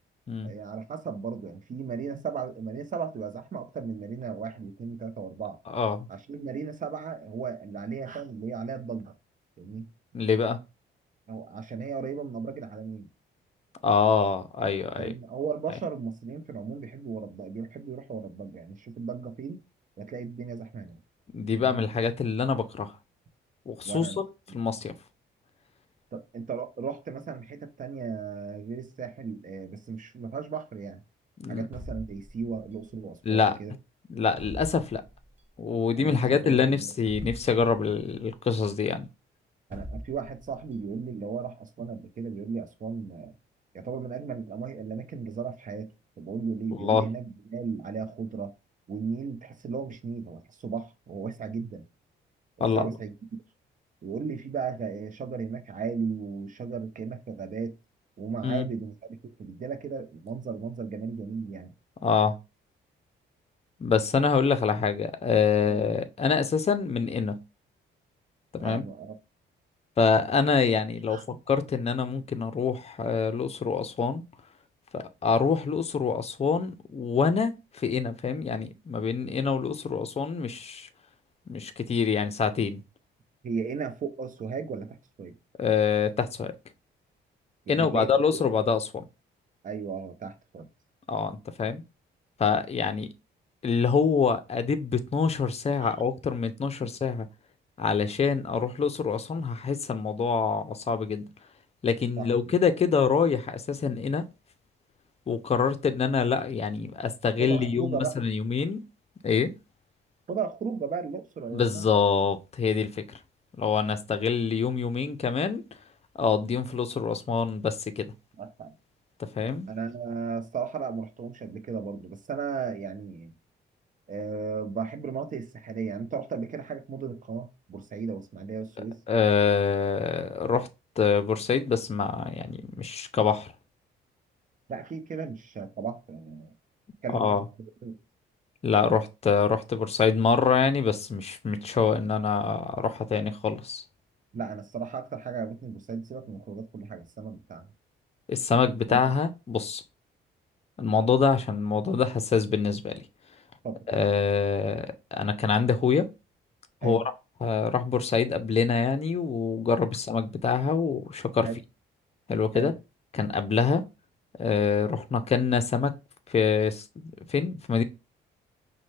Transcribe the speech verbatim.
امم. يعني على حسب برضه، يعني في مارينا سبعة، مارينا سبعة بتبقى زحمة أكتر من مارينا واحد واثنين وثلاثة وأربعة. اه. عشان مارينا سبعة هو اللي عليها فاهم، اللي هي عليها الضجة. فاهمني؟ ليه بقى؟ هو عشان هي قريبة من أبراج العالمين. اه، ايوه ايوه. لأن هو ايوه. البشر المصريين في العموم بيحبوا ورا الضجة، بيحبوا يروحوا ورا الضجة، يعني شوف الضجة فين وتلاقي الدنيا زحمة هناك. دي بقى من فاهمني؟ الحاجات اللي انا بكرهها، وأنا وخصوصا في المصيف. طب أنت ر- رحت مثلا حتت تانية غير الساحل، آه، بس مش ما فيهاش بحر يعني، حاجات مثلا زي سيوة الأقصر وأسوان لا كده؟ لا، للاسف لا. ودي من الحاجات اللي أنا ازاي؟ نفسي نفسي اجرب ال- القصص دي يعني. انا في واحد صاحبي بيقول لي اللي هو راح اسوان قبل كده، بيقول لي اسوان آه، يعتبر من اجمل الأما- الاماكن اللي زارها في حياته. فبقول له ليه؟ بيقول لي والله. هناك جبال عليها خضره، والنيل تحس ان هو مش نيل، هو تحسه بحر، هو واسع جدا، واسع الله الله. واسع كبير. بيقول لي في بقى غ- شجر هناك عالي، وشجر كانك في غابات، امم. ومعابد ومش عارف ايه، فبيديلك كده منظر منظر جمالي جميل يعني. اه. بس انا هقول لك على حاجه، آه انا اساسا من هنا. اه تمام. ما- فانا يعني لو فكرت ان انا ممكن اروح آه، الاقصر واسوان، فاروح الاقصر واسوان وانا في هنا، فاهم؟ يعني ما بين هنا والاقصر واسوان مش مش كتير، يعني ساعتين. هي هنا فوق سوهاج ولا تحت سوهاج؟ أه، تحت سوهاج. هنا يعني وبعدها هي الاقصر وبعدها اسوان. ايوه اه تحت خالص. اه، انت فاهم. فيعني اللي هو ادب اتناشر ساعة او اكتر من اتناشر ساعة علشان اروح الاقصر واسوان، هحس الموضوع صعب جدا. لكن صح. لو كده كده رايح اساسا هنا، وقررت ان انا لا يعني استغل خدها يوم خروجه مثلا بقى، يومين. ايه. خدها خروجه بقى الاقصر او اسوان. بالظبط، هي دي الفكرة. لو انا استغل يوم يومين كمان، اقضيهم في الاقصر واسوان بس كده. معاك حق. انت فاهم. انا الصراحه لا ما رحتهمش قبل كده برضو، بس انا يعني أه بحب المناطق الساحليه. يعني انت رحت قبل كده حاجه في مدن القناه، بورسعيد والاسماعيليه والسويس؟ أه، رحت بورسعيد بس ما يعني مش كبحر. لا اكيد كده مش طبعا يعني، اتكلم عن اه. الخروج. لا، رحت رحت بورسعيد مرة يعني، بس مش متشوق ان انا اروحها تاني خالص. لا انا الصراحه اكتر حاجه عجبتني في بورسعيد، سيبك من الخروجات كل حاجه، السمك بتاعها. السمك بتاعها، بص، الموضوع ده عشان الموضوع ده حساس بالنسبة لي. طب أه، انا كان عندي اخويا، هو حلو. راح راح بورسعيد قبلنا يعني، وجرب السمك بتاعها وشكر حلو. فيه. حلو حلو. كده. كان قبلها، أه رحنا كنا سمك في فين، في مدينة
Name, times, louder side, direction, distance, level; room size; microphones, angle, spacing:
voice 1, 0.4-5.6 6.1-9.1 9.6-9.9 11.3-13.1 15.0-19.6 20.0-21.0 21.5-21.8 23.8-24.2 24.5-24.6 26.1-31.0 31.5-33.7 36.0-36.9 39.7-43.3 43.7-48.5 48.9-51.9 52.6-53.1 54.0-57.8 58.2-61.7 65.7-65.8 68.6-69.2 71.1-71.4 83.4-85.4 87.7-88.4 89.6-90.7 95.8-95.9 102.2-102.3 107.4-108.2 110.3-111.9 118.4-118.7 119.7-123.3 124.1-129.0 134.7-136.5 137.0-137.3 137.8-138.0 144.3-147.7 148.9-149.0 153.6-154.1 156.8-157.0 161.4-161.6 162.5-162.7, right 6 dB, 40° right, 0.7 m, -35 dB
voice 2, 10.1-10.6 13.8-15.1 21.3-22.9 23.7-24.2 24.5-24.9 31.4-31.6 33.3-33.6 34.1-35.0 35.6-39.1 46.8-47.1 52.6-52.9 58.4-58.7 62.0-62.4 63.8-67.4 68.5-68.8 70.0-71.2 71.5-74.2 74.9-80.9 81.5-82.8 85.6-86.5 87.7-89.0 91.1-91.8 92.4-93.1 93.6-97.3 97.8-101.2 101.8-104.2 105.3-108.8 109.2-109.5 111.5-113.0 113.6-115.6 116.2-118.1 119.3-119.7 129.1-130.7 131.0-133.5 137.1-137.4 138.6-143.8 148.3-149.8 150.8-152.9 153.9-156.1 156.8-157.0 157.4-161.5 162.3-162.7 163.1-163.8 164.4-165.9 166.3-167.8, left 5 dB, 30° left, 0.6 m, -25 dB
sound 1, 31.7-32.9 34.4-35.3 37.1-38.1 39.7-40.7, equal, 10° right, 1.2 m, -41 dB
5.2 x 2.2 x 3.2 m
cardioid pair, 90°, 20 cm